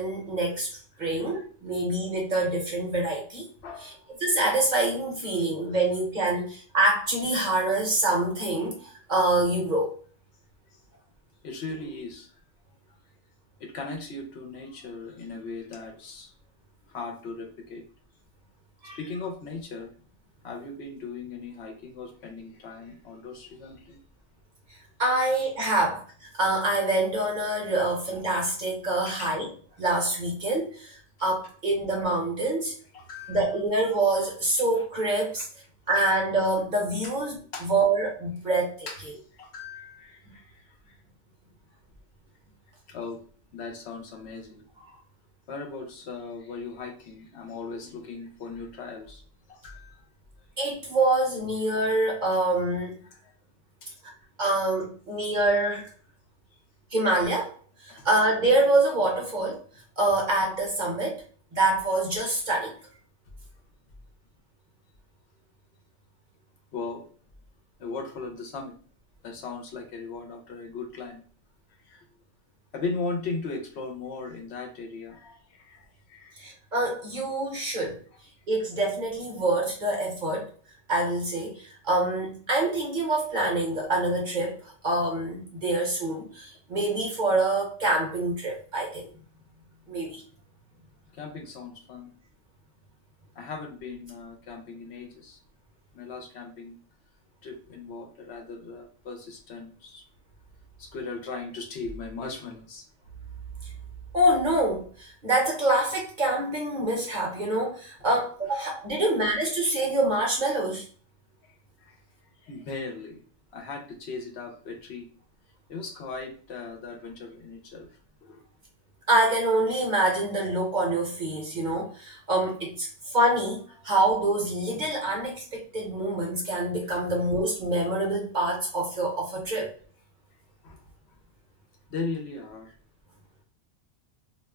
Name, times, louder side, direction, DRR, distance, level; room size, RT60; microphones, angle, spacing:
voice 1, 0.0-3.5 3.8-3.9 4.2-10.0 18.8-19.0 25.0-26.0 26.3-29.5 29.8-32.7 33.3-35.5 35.9-38.9 50.6-53.0 54.4-55.9 56.9-57.5 57.8-59.6 60.0-61.2 61.5-62.7 76.4-78.0 78.5-80.5 80.9-89.1 89.9-90.2 104.1-110.8 119.1-129.7, right 2 dB, 45° right, 0 dB, 0.7 m, -26 dB
voice 2, 0.9-1.2 3.6-4.2 10.7-10.8 11.4-12.3 13.6-16.3 16.9-17.8 19.0-19.9 20.4-24.0 29.2-29.3 32.9-33.6 35.4-35.5 37.0-37.1 37.5-37.7 38.9-41.0 42.9-43.2 43.5-44.6 45.5-49.2 49.5-50.0 53.0-53.3 53.8-53.9 57.9-58.1 66.7-67.0 67.8-68.7 69.2-71.2 71.9-72.0 72.7-76.5 91.1-92.1 93.4-95.4 95.9-96.8 97.4-100.0 100.8-102.8 111.8-112.0 112.4-113.2 113.5-115.1 115.7-117.9 118.2-118.5 123.8-123.9 130.6-130.8 131.9-132.7, left 3 dB, 70° left, 3 dB, 0.8 m, -38 dB
2.3 x 2.1 x 3.3 m, 0.43 s
omnidirectional pair, 1.2 m